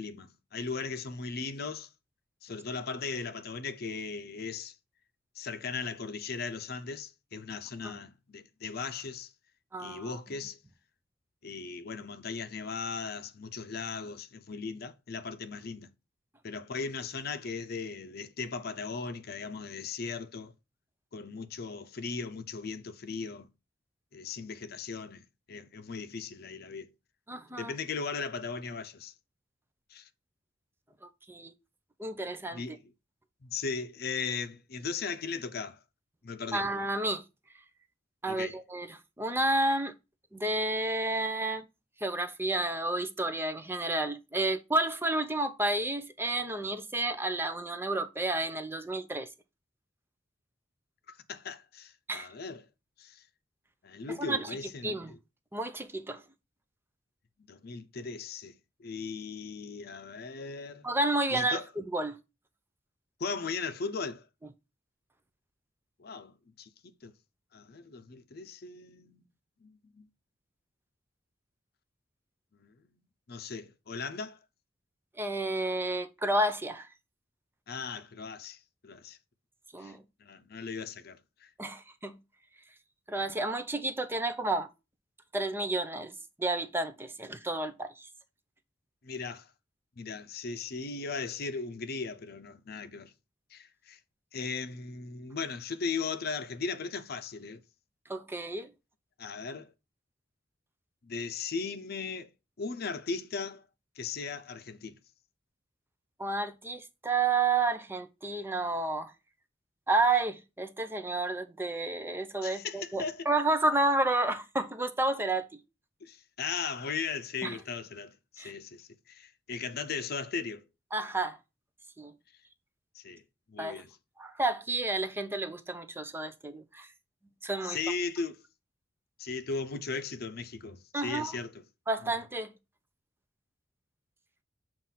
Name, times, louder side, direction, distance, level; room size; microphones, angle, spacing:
voice 1, 0.0-1.9 2.4-4.7 5.4-9.3 9.8-10.6 11.4-15.9 16.4-20.5 21.1-23.5 24.1-26.9 27.6-29.1 29.9-30.1 32.5-32.9 33.4-35.8 36.2-36.6 38.3-38.6 51.1-52.7 53.0-53.2 53.8-55.0 57.5-58.5 58.8-60.9 61.3-61.7 63.2-64.2 66.0-67.1 67.5-69.3 69.6-70.1 72.6-72.7 73.3-74.4 77.7-79.2 79.8-81.5 89.0-89.5 90.0-93.1 93.5-94.0 94.3-97.6 99.2-99.7 101.0-102.3 102.6-103.6 104.0-105.0 112.4-113.3 116.0-120.7 122.9-123.2 123.5-123.9 127.6-128.4 129.2-131.6 132.0-132.1, left 5 dB, 55° left, 0.6 m, -38 dB
voice 2, 9.7-10.1 27.3-27.7 31.3-31.5 32.0-32.6 36.5-37.2 38.2-39.9 40.3-41.6 42.0-49.3 52.1-52.3 54.1-54.5 54.8-55.2 55.5-56.2 60.8-62.2 75.2-76.9 79.7-80.0 81.6-82.2 83.1-84.7 85.3-86.1 86.4-88.1 98.1-98.7 106.2-109.1 109.9-115.6 117.4-117.6 118.4-118.5 120.9-121.4 122.0-122.1 123.6-123.8 124.2-126.9 127.4-127.8 130.9-131.3 131.9-132.5, right 2 dB, 10° right, 0.5 m, -31 dB
7.3 x 2.6 x 5.6 m
head